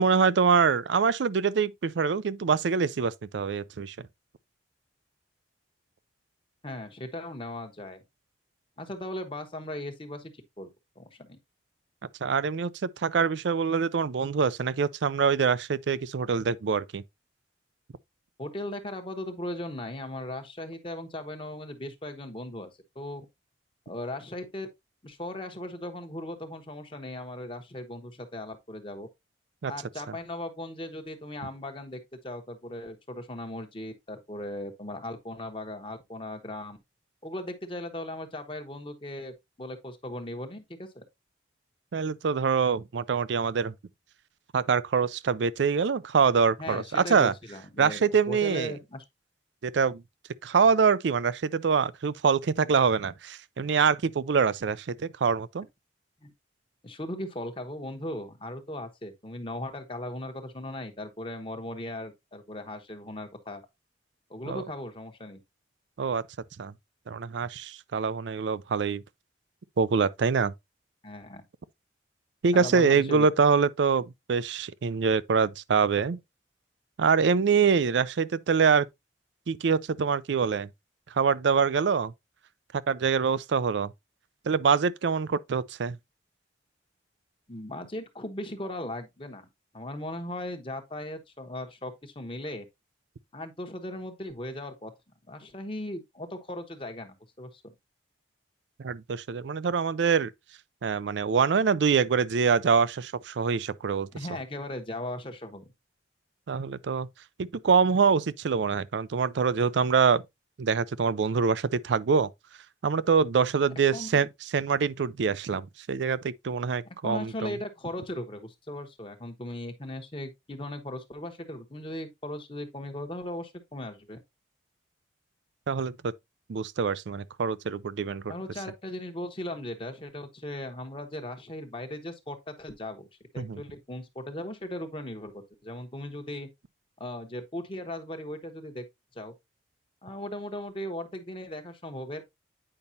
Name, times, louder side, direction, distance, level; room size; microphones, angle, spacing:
voice 1, 0.0-4.0 12.2-12.7 13.0-17.0 29.6-29.7 41.9-43.7 44.5-47.3 47.8-48.7 49.6-50.0 50.4-55.7 64.4-64.6 66.0-66.2 66.6-66.7 67.1-69.0 69.8-70.5 72.4-76.2 77.0-78.9 79.5-80.7 81.2-82.1 82.9-83.9 84.5-86.0 98.8-100.3 100.8-104.1 106.5-107.1 107.4-110.2 110.6-112.3 112.8-117.5 125.7-126.1 126.5-128.3 133.4-133.6, right 5 dB, 75° right, 0.4 m, -25 dB
voice 2, 6.6-8.0 8.8-10.3 10.6-10.7 11.0-11.4 18.4-22.7 22.9-23.2 23.9-24.7 25.0-29.1 29.7-36.8 37.2-41.0 46.6-49.0 56.2-56.3 56.8-63.6 64.3-65.4 71.0-71.4 72.5-73.3 87.5-89.5 89.7-92.6 93.3-94.9 95.3-97.7 104.1-105.7 113.9-114.3 117.0-124.2 128.3-133.1 133.3-136.5 137.0-138.8 139.1-139.3 140.0-142.2, left 1 dB, 30° left, 1.1 m, -38 dB
8.8 x 5.3 x 2.7 m
head